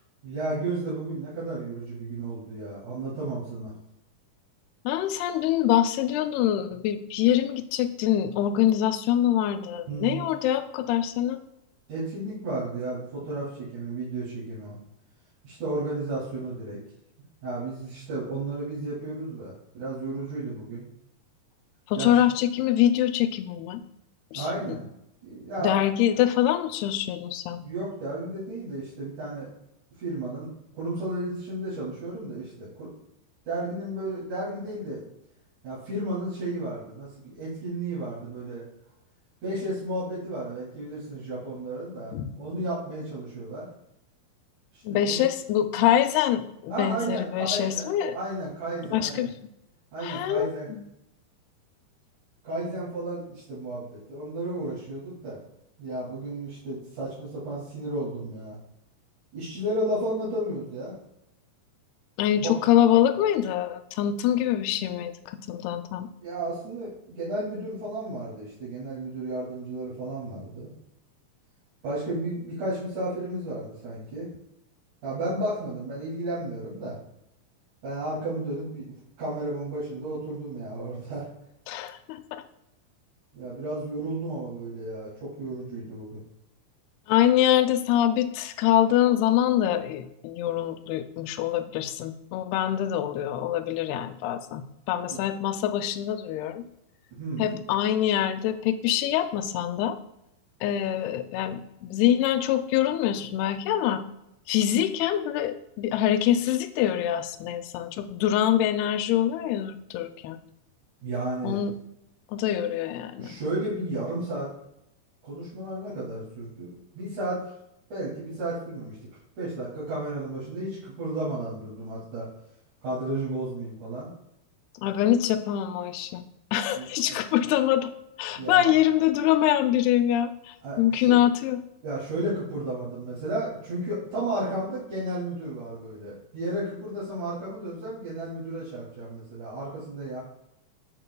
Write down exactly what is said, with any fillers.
Ya Gözde bugün ne kadar yorucu bir gün oldu ya. Anlatamam sana. Ha, sen dün bahsediyordun. Bir, bir yere mi gidecektin? Organizasyon mu vardı? Ne Hmm. yordu ya bu kadar seni? Etkinlik vardı ya. Bir fotoğraf çekimi, video çekimi. İşte organizasyonu direkt. Ya biz işte onları biz yapıyoruz da. Biraz yorucuydu bugün. Ya ş- Fotoğraf çekimi, video çekimi mi? aynen. Ya Dergide falan mı çalışıyordun sen? yok dergide değil de işte bir tane firmanın kurumsal iletişimde çalışıyorum da işte. Kur- Derginin böyle dergi değil de ya firmanın şeyi vardı. Nasıl bir etkinliği vardı böyle. beş S muhabbeti var. Belki bilirsin Japonların da. Onu yapmaya çalışıyorlar. İşte bu beş S, bu Kaizen ha aynen benzeri beş S aynen mi? aynen Kaizen Başka aynen. bir... Aynen Ha, Kaizen Kaizen falan işte muhabbeti. Onlara uğraşıyorduk da. Ya bugün işte saçma sapan sinir oldum ya. İşçilere laf anlatamıyoruz ya. ay, çok Ba- kalabalık mıydı? Tanıtım gibi bir şey miydi katıldığın tam? Ya aslında genel müdür falan vardı işte. Genel müdür yardımcıları falan vardı. Başka bir, birkaç misafirimiz vardı sanki. Ya ben bakmadım. Ben ilgilenmiyorum da. Ben arkamı dönüp bir kameramın başında oturdum ya orada. Ya biraz yoruldum ama böyle ya. Çok yorucuydu bugün. Aynı yerde sabit kaldığın zaman da e, yorulmuş olabilirsin. O bende de oluyor, olabilir yani bazen. Ben mesela hep masa başında duruyorum. Hep Hmm. aynı yerde pek bir şey yapmasan da e, yani zihnen çok yorulmuyorsun belki ama fiziken böyle bir hareketsizlik de yoruyor aslında insanı. Çok duran bir enerji oluyor ya durup dururken. Yani Onun, o da yoruyor yani. şöyle bir yarım saat konuşmalar ne kadar sürdü? Bir saat belki bir saat sürmemişti. kırk beş dakika kameranın başında hiç kıpırdamadan durdum hatta. Kadrajı bozmayayım falan. Ay, ben hiç yapamam o işi. Hiç kıpırdamadım. Ben Ya yerimde duramayan biriyim ya. ha, şu Mümkünatı yok. ya şöyle kıpırdamadım mesela. Çünkü tam arkamda genel müdür var böyle. Bir yere kıpırdasam arkamı dönsem genel müdüre çarpacağım mesela. Arkasında ya.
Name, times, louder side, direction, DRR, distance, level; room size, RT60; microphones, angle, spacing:
voice 1, 0.2-3.7 9.9-10.3 11.9-14.8 15.4-16.8 17.4-20.8 21.9-22.2 24.3-24.9 25.2-25.8 27.6-29.5 30.0-30.5 30.7-32.9 33.5-35.0 35.6-38.6 39.4-43.7 44.7-45.3 46.7-49.3 49.9-50.7 52.4-55.4 55.8-58.6 59.3-61.0 62.4-62.5 66.2-70.7 71.8-74.3 75.0-77.0 77.8-81.3 83.3-86.2 95.1-95.2 97.1-97.6 111.0-111.6 113.2-114.5 115.2-117.5 117.9-119.0 119.4-122.3 122.8-124.1 126.8-127.2 128.4-128.7 130.6-131.1 131.8-140.2, right 2 dB, 55° right, -11 dB, 3.7 m, -33 dB
voice 2, 4.9-11.4 21.9-23.8 24.3-24.8 25.6-27.6 42.1-42.4 44.9-48.2 48.9-49.3 50.0-50.9 62.2-66.1 81.7-82.4 87.1-96.6 97.4-100.0 100.6-104.0 104.5-110.4 111.4-111.7 112.3-113.4 124.8-126.2 126.5-127.9 128.2-131.6, left 11 dB, 90° left, 9 dB, 2.6 m, -24 dB
9.8 x 7.0 x 2.3 m, 0.83 s
omnidirectional pair, 4.4 m